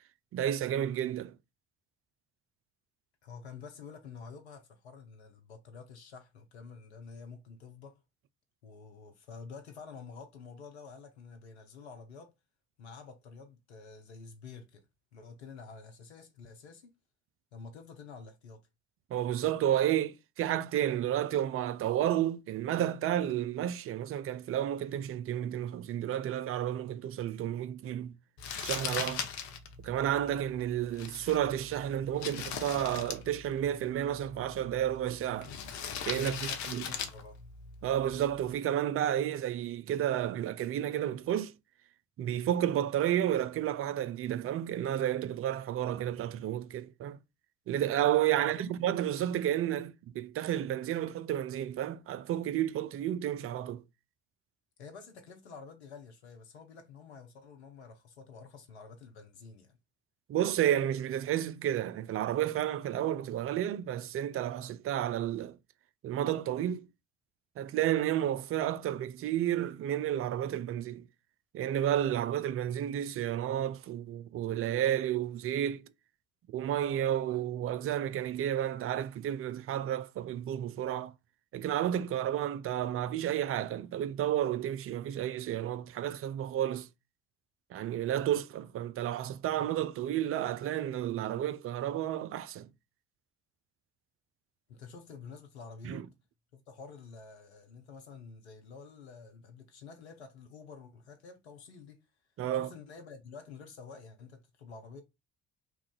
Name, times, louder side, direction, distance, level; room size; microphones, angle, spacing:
voice 1, 0.3-1.3 19.1-28.1 28.6-29.2 29.8-35.5 36.0-36.9 37.8-41.5 42.2-47.2 47.7-53.8 60.3-65.6 66.0-66.9 67.6-71.0 71.5-75.8 76.5-81.1 81.5-86.9 87.7-92.7 95.8-96.0 102.4-102.7, right 11 dB, 45° right, 0.5 m, -31 dB
voice 2, 3.2-8.0 8.6-12.3 12.8-14.8 15.1-16.9 17.5-18.7 36.2-37.4 48.4-48.7 54.8-59.8 94.7-96.1 96.5-102.1 102.5-105.0, left 5 dB, 90° left, 0.5 m, -49 dB
Crumpling crinkling, 28.4-38.5, left 7 dB, 60° left, 0.8 m, -40 dB
2.8 x 2.3 x 3.7 m
hypercardioid pair, 50°, 32 cm